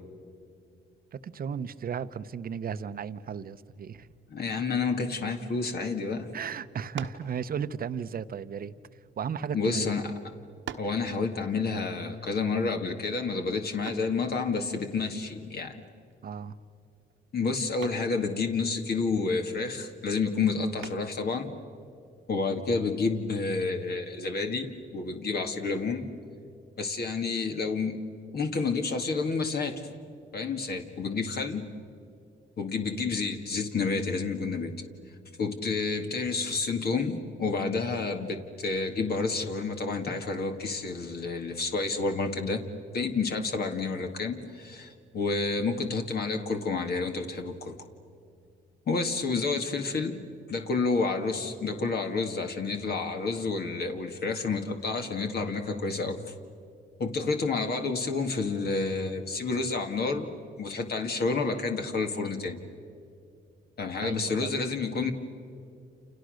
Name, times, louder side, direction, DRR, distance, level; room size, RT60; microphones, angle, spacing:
voice 1, 1.1-4.1 6.3-8.7 9.2-10.0 16.2-16.6 64.0-64.5, right 7 dB, 45° right, 13 dB, 0.9 m, -35 dB
voice 2, 4.3-6.3 9.5-10.1 10.8-15.8 17.3-21.5 22.3-24.7 24.9-26.1 26.8-28.0 28.3-29.8 30.3-31.6 32.6-34.7 35.4-42.6 42.9-47.8 48.9-50.2 50.5-56.2 57.0-60.3 60.6-62.6 63.8-65.1, left 4 dB, 50° left, 4 dB, 2.1 m, -29 dB
sound 1, 6.9-7.3 8.3-9.5 10.1-10.2 10.7-11.1 13.9-14.2 16.1-16.5 16.8-17.2 17.8-18.1 20.8-21.3, right 9 dB, 75° right, 1.3 m, -42 dB
29.0 x 29.0 x 6.5 m, 2.5 s
cardioid pair, 90°, 20 cm